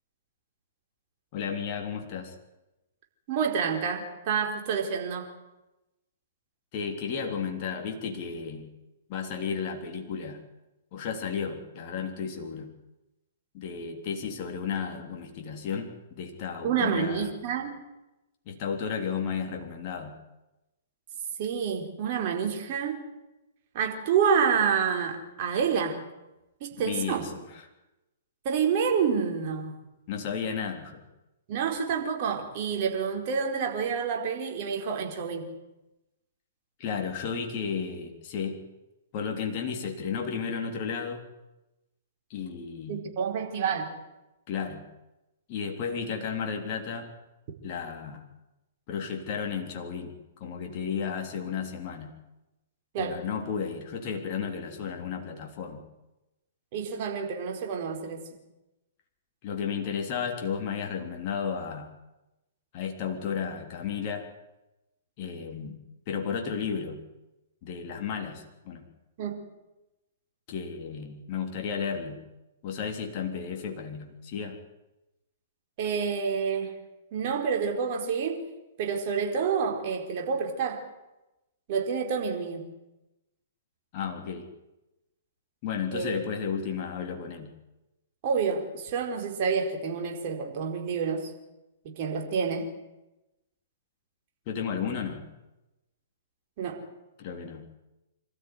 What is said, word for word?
Hola amiga, ¿cómo estás? Muy tranca, estaba justo leyendo. Te quería comentar, viste que va a salir la película, o ya salió, la verdad no estoy seguro, de tesis sobre una domesticación de esta Una autora, manija, esta autora que vos me habías recomendado. sí, una manija. Actúa Adela, ¿viste Vi eso? eso, Tremendo. no sabía nada. No, yo tampoco. Y le pregunté dónde la podía ver la peli y me dijo en Chauvin. Claro, yo vi que se, por lo que entendí, se estrenó primero en otro lado Sí, y, tipo un festival. claro, y después vi que acá en Mar del Plata la proyectaron en Chauvin, como que te diga hace una semana. Pero Claro. no pude ir. Yo estoy esperando a que la suban a alguna plataforma. Y yo también, pero no sé cuándo va a ser eso. Lo que me interesaba es que vos me habías recomendado a, a esta autora Camila, eh, pero por otro libro, de Las Malas, bueno, Mm. que me gustaría leerlo. ¿Vos sabés si está en P D F para que lo consiga? Eh, no, pero te lo puedo conseguir. Pero sobre todo, eh, te lo puedo prestar. Lo tiene Tommy el mío. Ah, ok. Bueno, entonces Eh, después de última hablo con él. Obvio, yo no sé si sabías que tengo un Excel con todos mis libros y quién los tiene. ¿Yo tengo alguno o no? No. Creo que no.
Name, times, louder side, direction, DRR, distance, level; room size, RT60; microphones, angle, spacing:
voice 1, 1.3-2.4 6.7-8.7 9.1-10.4 10.9-12.7 13.5-17.3 18.5-20.2 26.9-27.7 30.1-31.0 36.8-38.6 39.1-41.2 42.3-43.0 44.5-44.8 45.5-47.1 47.6-48.2 48.9-52.1 53.0-55.8 59.4-61.9 62.7-64.3 65.2-65.8 66.1-67.0 67.6-68.8 70.5-72.2 72.6-74.6 83.9-84.5 85.6-87.5 94.5-95.3 97.2-97.6, left 6 dB, 40° left, 3 dB, 3.5 m, -33 dB
voice 2, 3.3-5.3 16.6-17.8 21.4-23.0 23.7-26.0 26.6-27.3 28.4-29.7 31.5-35.5 42.9-43.9 52.9-53.2 56.7-58.2 69.2-69.4 75.8-76.7 77.1-78.4 78.8-80.8 81.7-82.7 85.9-86.2 88.2-91.3 91.8-92.7 96.6-96.8, right 6 dB, 45° right, 2 dB, 4.5 m, -28 dB
25.5 x 14.0 x 9.7 m, 0.99 s
figure-of-eight pair, 110°, 0 cm